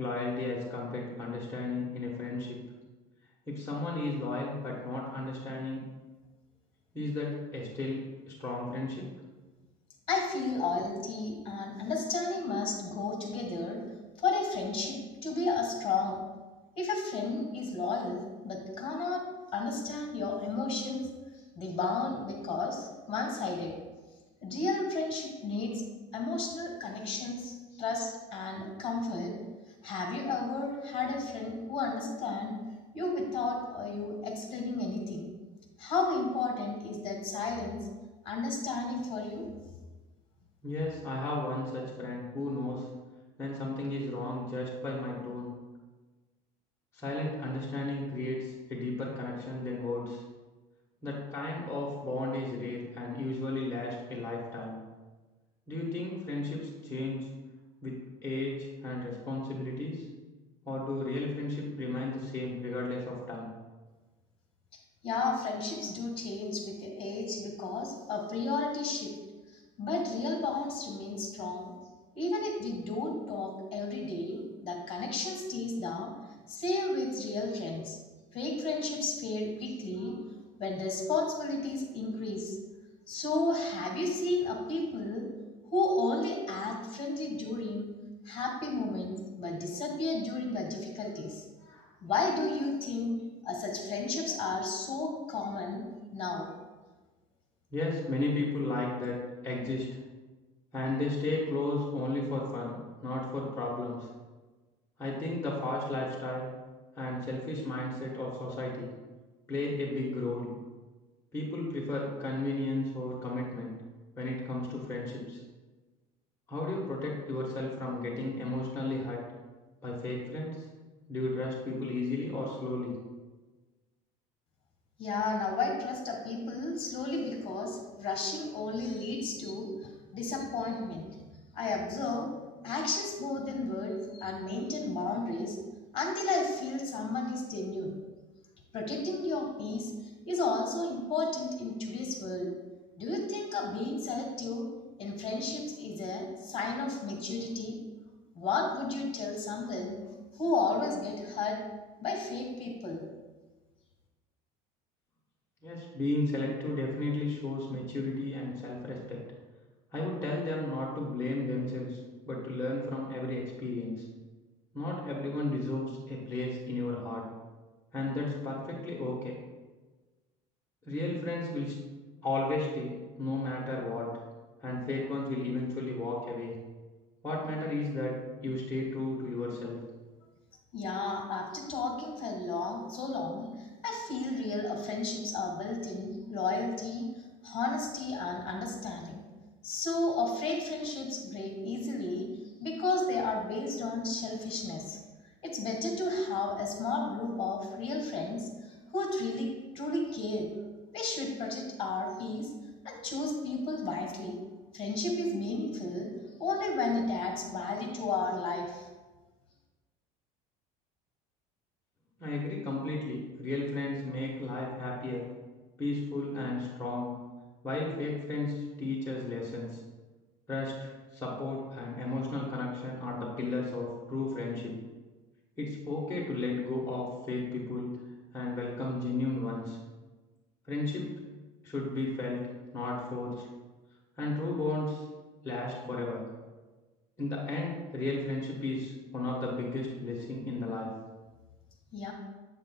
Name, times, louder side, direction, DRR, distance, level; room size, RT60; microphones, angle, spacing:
voice 1, 0.0-2.6 3.5-5.8 6.9-9.1 21.6-21.7 27.7-27.8 40.6-42.9 43.4-45.5 46.9-50.2 51.0-54.8 55.7-57.3 57.8-60.1 60.6-63.5 91.6-91.9 94.0-94.1 97.7-99.2 99.4-99.9 100.7-104.1 105.0-106.5 106.9-108.9 109.5-110.6 111.3-113.7 114.2-115.4 116.5-119.2 119.8-120.7 121.1-122.9 155.6-159.2 159.9-162.0 162.3-164.1 164.7-167.3 167.9-169.4 170.8-171.7 172.2-174.1 174.6-176.6 177.2-178.1 178.4-179.8 212.2-215.2 215.8-217.2 217.6-219.8 220.5-224.8 225.6-227.9 228.3-229.8 230.7-231.2 231.6-232.5 232.7-233.5 234.2-235.1 235.4-236.2 237.2-240.9, left 2 dB, 15° left, -5 dB, 1.1 m, -34 dB
voice 2, 10.1-13.8 14.2-16.2 16.7-19.2 19.5-21.1 21.5-23.8 24.4-25.8 26.1-29.3 29.8-32.5 32.9-35.3 35.8-37.8 38.2-39.4 65.0-69.1 69.8-71.7 72.1-76.1 76.5-78.0 78.3-80.2 80.6-82.6 83.1-85.2 85.7-87.9 88.2-91.4 92.0-93.1 93.4-95.8 96.1-96.5 125.0-131.1 131.5-132.3 132.6-135.6 135.9-137.9 138.7-142.5 143.0-144.7 145.0-147.8 148.3-149.9 150.3-151.6 152.0-153.0 180.7-189.2 189.6-192.3 192.6-195.0 195.4-200.5 200.9-202.5 202.8-204.3 204.7-206.1 206.4-208.9 241.9-242.1, left 3 dB, 40° left, 2 dB, 1.5 m, -33 dB
8.0 x 7.5 x 2.2 m, 1.3 s
cardioid pair, 145°, 15 cm